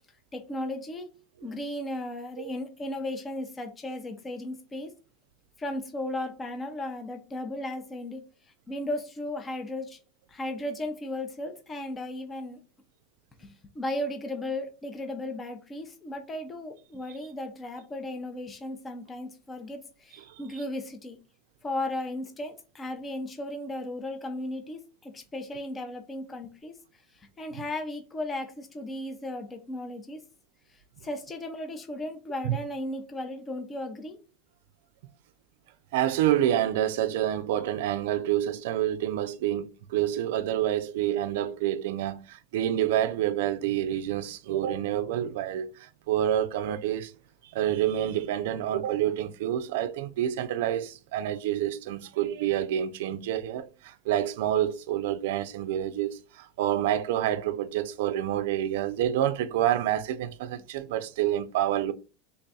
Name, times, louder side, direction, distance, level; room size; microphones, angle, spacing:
voice 1, 0.3-1.1 1.4-4.9 5.6-8.2 8.7-10.0 10.3-12.6 13.4-13.5 13.7-21.2 21.6-26.7 27.2-30.2 31.0-34.2, left 1 dB, 20° left, 0.6 m, -35 dB
voice 2, 35.9-47.1 47.5-61.9, right 11 dB, 85° right, 0.4 m, -28 dB
3.4 x 2.3 x 4.0 m
supercardioid pair, 150°, 0 cm